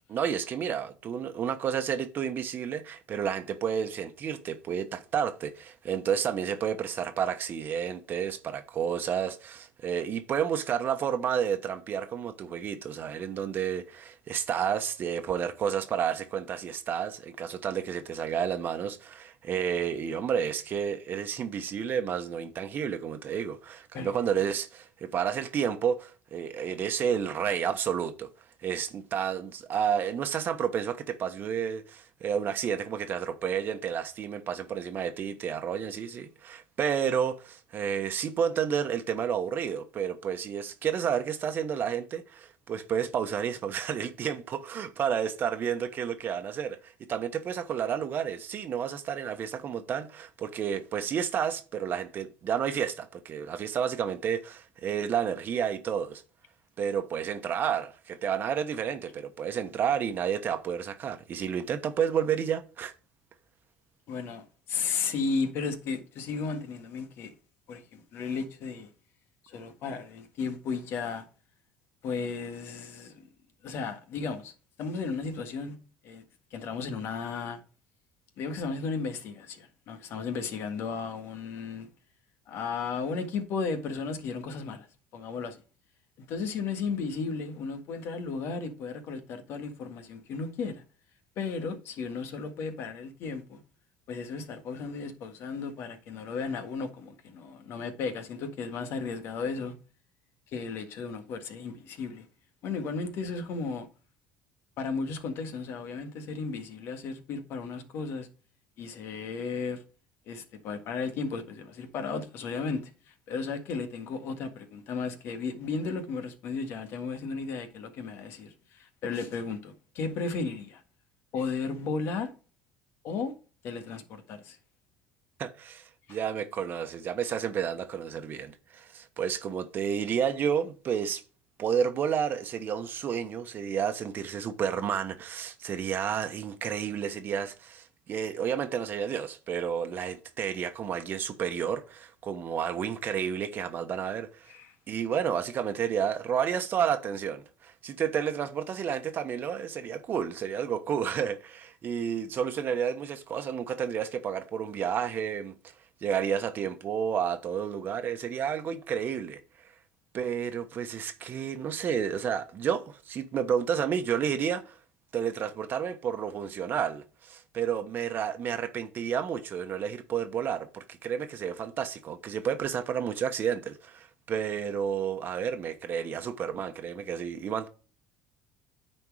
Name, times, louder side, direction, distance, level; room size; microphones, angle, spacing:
voice 1, 0.1-28.3 28.6-56.2 56.8-62.9 125.4-131.2 131.6-144.5 144.9-155.7 156.0-159.7 160.1-164.8 165.1-177.7, right 8 dB, 45° right, 1.0 m, -31 dB
voice 2, 64.1-67.3 67.7-68.9 69.4-71.2 72.0-73.2 73.6-74.5 74.8-75.8 76.0-76.2 76.5-77.6 78.4-81.9 82.5-84.9 85.1-85.6 86.2-90.8 91.4-93.6 94.1-99.7 100.5-102.3 102.6-103.9 104.8-108.3 108.8-109.8 110.3-120.8 121.3-122.3 123.0-123.3 123.6-124.6 126.1-126.2 144.5-144.7, left 4 dB, 60° left, 1.7 m, -34 dB
9.7 x 4.5 x 4.8 m
supercardioid pair, 85°, 5 cm